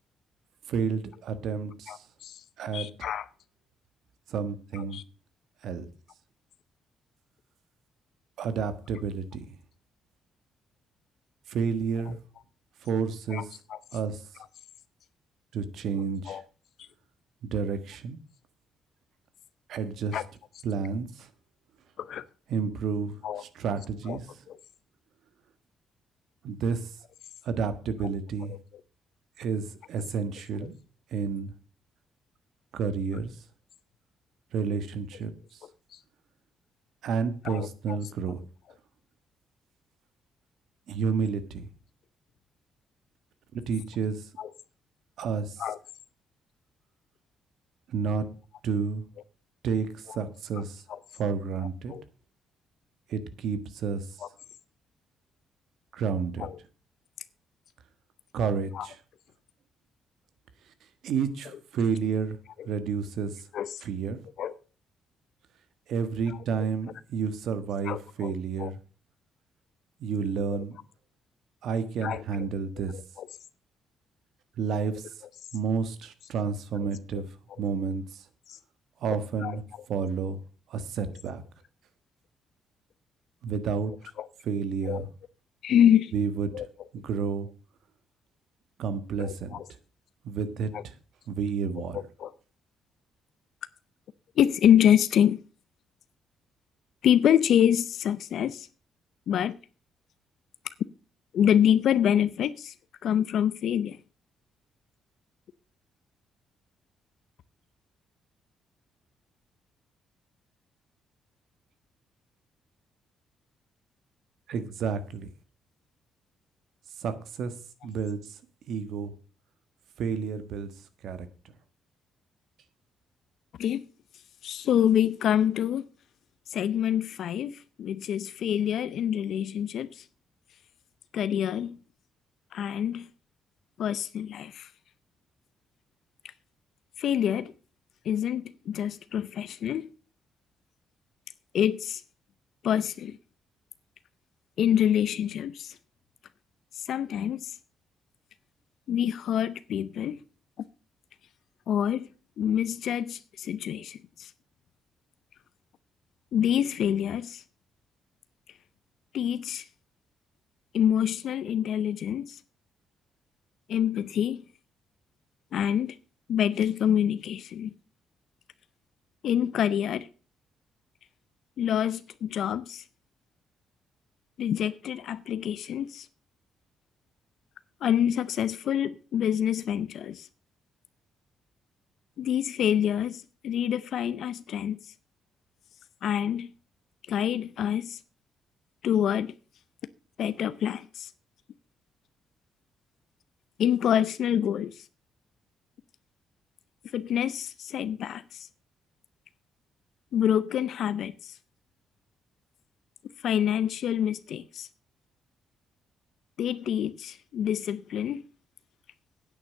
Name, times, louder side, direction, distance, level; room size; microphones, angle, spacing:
voice 1, 0.7-2.1 2.6-2.9 4.3-5.0 5.6-5.8 8.4-9.4 11.5-12.2 12.8-13.5 13.9-14.2 15.5-16.4 17.4-18.2 19.7-20.2 20.6-21.3 22.5-24.4 26.4-27.0 27.4-28.6 29.4-30.7 31.1-31.5 32.7-33.4 34.5-35.6 37.0-38.4 40.9-41.7 43.5-44.3 45.2-45.6 47.9-48.3 48.6-49.0 49.6-50.8 51.1-52.0 53.1-54.2 55.9-56.5 58.3-59.0 60.7-60.8 61.0-62.4 62.6-63.5 63.8-64.2 65.9-68.8 70.0-70.8 71.6-73.0 74.6-75.2 75.5-77.3 77.6-78.3 79.0-79.6 79.9-80.4 80.7-81.4 83.4-83.9 84.4-85.1 86.1-86.5 86.9-87.5 88.8-89.6 90.2-90.9 91.3-92.0 114.5-115.3 117.0-117.5 117.8-118.4 118.7-119.1 120.0-121.3, right 5 dB, 75° right, 1.4 m, -30 dB
voice 2, 1.9-2.4 2.7-3.3 4.7-5.0 12.1-12.2 13.3-13.4 13.7-13.8 16.3-16.4 16.8-16.9 20.1-20.3 22.0-22.2 23.2-23.4 24.1-24.2 24.5-24.6 28.0-28.1 28.5-28.6 30.6-30.7 35.1-35.2 35.9-36.0 37.5-38.1 44.4-44.5 45.6-45.8 50.6-50.7 50.9-51.0 51.9-52.0 54.2-54.3 56.4-56.6 58.7-58.9 62.6-62.7 63.5-63.8 64.4-64.5 66.4-66.5 67.9-68.7 70.5-70.6 72.0-72.5 72.9-73.3 76.8-76.9 77.5-77.6 78.5-78.6 79.4-79.6 84.2-84.3 84.9-85.1 85.6-86.1 86.5-86.9 89.2-89.7 90.7-90.8 91.9-92.3 94.4-95.4 97.0-98.7 99.3-99.6 101.3-102.7 103.0-104.0 123.6-123.9 124.4-125.9 126.5-130.0 131.1-131.8 132.5-133.1 133.8-134.7 137.0-137.5 138.0-139.9 141.5-142.0 142.6-143.2 144.6-145.8 146.8-147.5 148.9-150.2 151.7-152.1 152.4-154.3 156.3-157.4 159.1-159.7 160.7-162.4 163.7-164.4 165.5-166.0 166.3-167.7 169.2-170.1 171.6-172.8 174.4-176.1 177.8-180.3 182.2-184.8 186.0-186.5 187.1-188.0 188.8-189.3 190.2-191.1 193.6-194.9 196.9-198.5 200.1-201.4 203.2-204.7 206.4-208.2, left 9 dB, 70° left, 0.6 m, -26 dB
9.6 x 8.7 x 6.4 m
cardioid pair, 90°, 0 cm